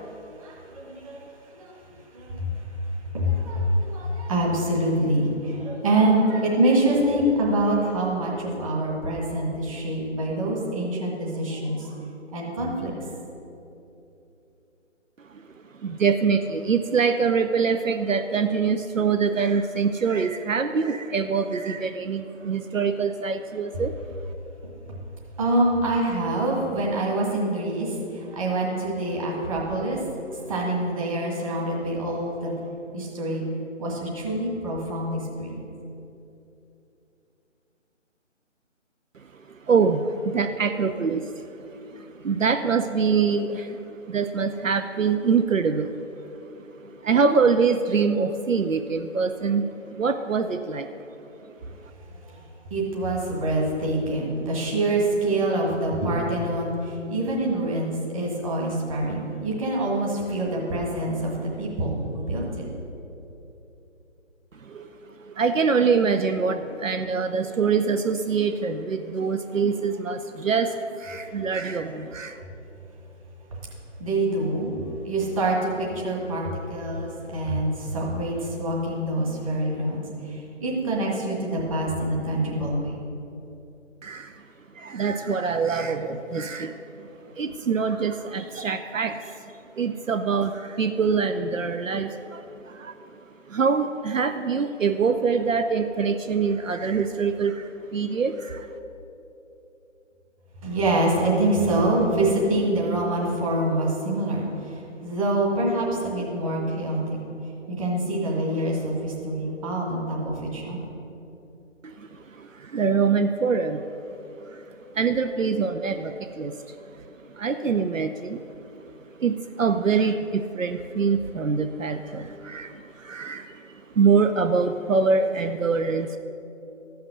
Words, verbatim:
Absolutely. And it makes you think about how much of our present is shaped by those ancient decisions and conflicts. Definitely. It's like a ripple effect that continues through the con- centuries. Have you ever visited any historical sites yourself? Um, I have. When I was in Greece, I went to the Acropolis. Standing there, surrounded by all the history, was a truly profound experience. Oh, the Acropolis. That must be, this must have been incredible. I have always dreamed of seeing it in person. What was it like? It was breathtaking. The sheer scale of the Parthenon, even in ruins, is awe-inspiring. You can almost feel the presence of the people who built it. I can only imagine what and uh, the stories associated with those places must just flood your mind. They do. You start to picture particles and Socrates walking those very grounds. It connects you to the past in a tangible way. That's what I love about history. It's not just abstract facts. It's about people and their lives. How have you ever felt that in connection in other historical periods? Yes, I think so. Visiting the Roman Forum was similar, though perhaps a bit more chaotic. You can see the layers of history piled on top of each other. The Roman Forum, another place on my bucket list. I can imagine it's a very different feel from the Parthenon, more about power and governance.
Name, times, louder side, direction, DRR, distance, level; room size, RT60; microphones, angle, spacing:
voice 1, 0.4-1.3 1.5-1.8 2.1-12.0 12.3-13.1 25.4-30.0 30.3-32.5 32.9-33.4 33.8-35.6 52.1-52.4 52.7-62.7 73.5-73.6 74.0-74.7 75.0-83.0 100.6-107.0 107.7-110.9, right 1 dB, 25° right, -3 dB, 1.8 m, -25 dB
voice 2, 15.8-23.9 39.5-41.6 41.9-46.0 46.9-51.0 64.6-64.9 65.2-72.4 84.0-84.4 84.7-87.1 87.4-93.0 93.5-98.7 111.8-113.9 114.5-114.6 114.9-116.6 117.3-118.4 119.2-126.2, right 5 dB, 80° right, 8 dB, 0.7 m, -24 dB
14.0 x 5.7 x 6.5 m, 2.9 s
figure-of-eight pair, 155°, 38 cm